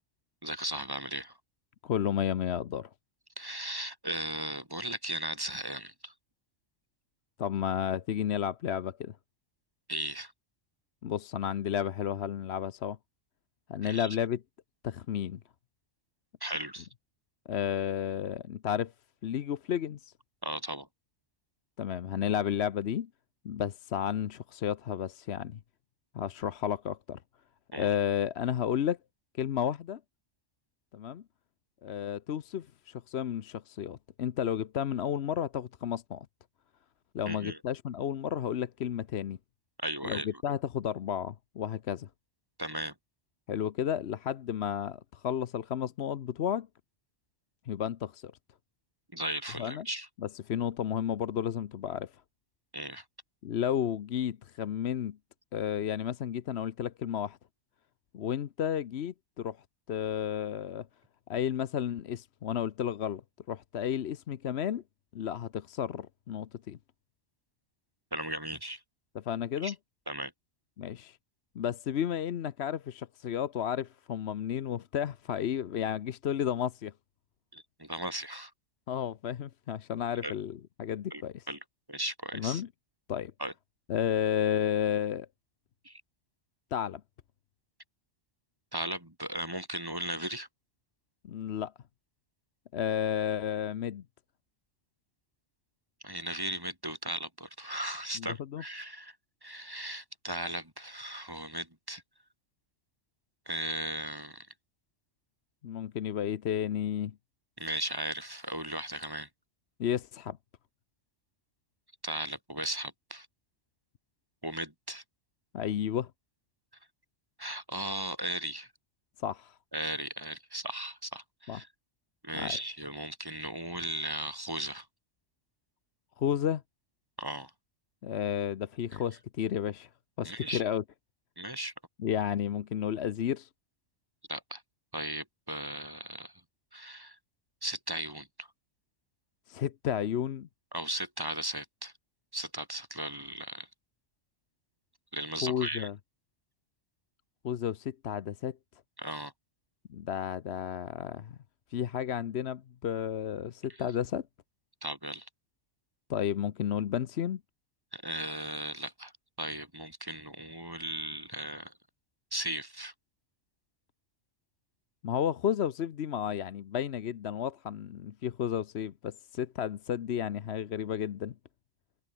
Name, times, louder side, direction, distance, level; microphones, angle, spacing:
voice 1, 0.4-1.3 3.4-6.1 9.9-10.3 13.8-14.2 16.4-16.9 20.4-20.9 27.7-27.9 37.3-37.6 39.8-40.4 42.6-42.9 49.1-50.1 52.7-53.0 68.1-68.8 69.6-69.7 70.1-70.3 77.5-78.5 80.2-80.3 81.1-81.2 81.5-81.6 81.9-82.6 83.4-83.5 85.8-86.0 88.7-90.5 96.0-99.2 99.4-102.0 103.5-104.5 107.6-109.3 112.0-113.3 114.4-115.0 117.4-118.7 119.7-121.7 122.2-124.9 127.2-127.5 130.2-130.6 131.4-131.7 134.3-134.6 134.9-136.3 136.7-137.2 137.6-138.5 140.7-141.9 142.3-143.7 145.1-145.9 149.0-149.3 154.8-155.3 157.9-159.1 159.4-161.7 162.3-162.9, right 1 dB, 20° right, 3.8 m, -36 dB
voice 2, 1.8-2.9 7.4-9.2 11.0-13.0 13.7-14.4 14.8-15.4 17.5-18.9 19.2-20.1 21.8-23.1 23.4-25.6 26.1-27.2 27.8-29.0 29.4-30.0 30.9-31.2 31.8-36.3 37.1-39.4 40.0-42.1 43.5-46.7 47.7-48.3 49.6-49.9 50.2-52.1 53.4-55.2 55.5-57.4 58.1-59.6 59.9-60.9 61.3-63.2 63.5-64.8 65.1-66.8 69.1-69.8 70.8-71.2 71.5-76.9 78.9-81.4 82.3-82.7 83.1-83.3 83.9-85.3 86.7-87.0 91.2-91.7 92.7-94.0 98.2-98.6 105.6-107.1 109.8-110.4 115.5-116.1 119.2-119.6 121.5-121.6 122.3-122.6 126.2-126.6 128.0-129.9 130.2-130.8 132.0-133.5 139.5-140.5 145.4-146.0 147.4-148.6 149.9-151.4 151.7-154.3 156.1-157.4 165.0-171.3, left 9 dB, 60° left, 1.0 m, -32 dB
omnidirectional pair, 1.3 m